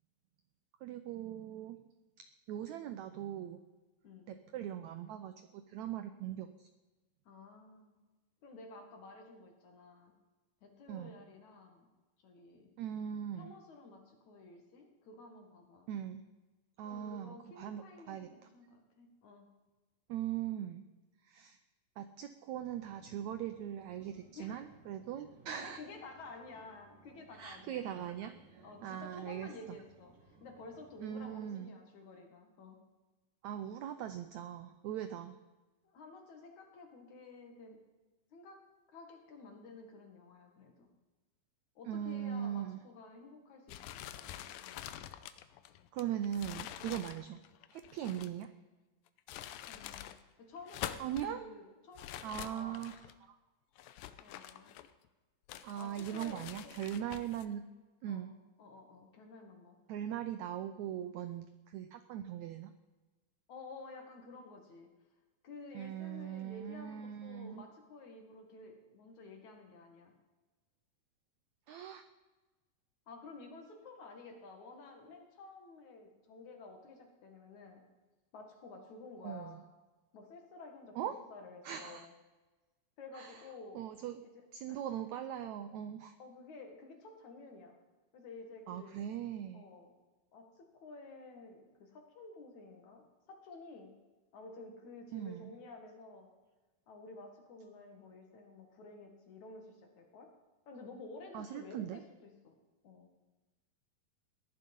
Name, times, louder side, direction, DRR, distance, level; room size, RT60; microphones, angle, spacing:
voice 1, 0.8-1.8 2.5-3.6 4.3-6.7 10.9-11.2 12.8-13.5 15.9-16.2 16.8-18.3 20.1-20.8 21.2-21.6 22.0-25.8 27.4-29.8 31.0-31.7 33.4-35.4 41.9-42.8 45.9-47.4 47.7-48.5 51.0-51.4 52.2-53.3 55.6-57.6 58.0-58.3 59.9-62.7 65.7-67.6 71.7-72.1 79.2-79.6 81.0-81.1 81.6-82.1 83.1-83.4 83.7-84.2 84.5-86.1 88.7-89.6 95.1-95.5 101.3-102.0, right 10 dB, 90° right, 10 dB, 1.6 m, -40 dB
voice 2, 7.3-8.0 8.4-10.1 10.6-11.9 12.2-12.7 13.4-15.9 16.8-19.5 24.4-24.7 25.5-27.9 28.6-32.8 35.8-37.8 38.3-38.6 38.9-40.9 41.8-45.0 46.8-47.1 49.7-50.1 50.4-52.9 54.2-54.7 55.8-57.2 58.1-58.3 58.6-59.8 63.5-64.9 65.4-70.1 73.1-77.8 78.3-79.7 80.1-82.1 83.0-83.9 84.2-84.3 84.7-84.8 86.2-87.8 88.1-89.0 89.5-89.9 90.3-93.9 94.3-96.3 96.9-100.3 100.7-102.5 102.8-103.1, left 3 dB, 55° left, 3 dB, 3.1 m, -52 dB
sound 1, 22.5-31.4, right 3 dB, 65° right, 3.5 m, -62 dB
sound 2, 43.7-48.5 49.1-50.2 50.6-51.3 52.0-53.2 53.8-55.1 55.5-57.5, left 12 dB, 80° left, 2.4 m, -46 dB
19.0 x 11.0 x 5.4 m, 1.2 s
omnidirectional pair, 4.2 m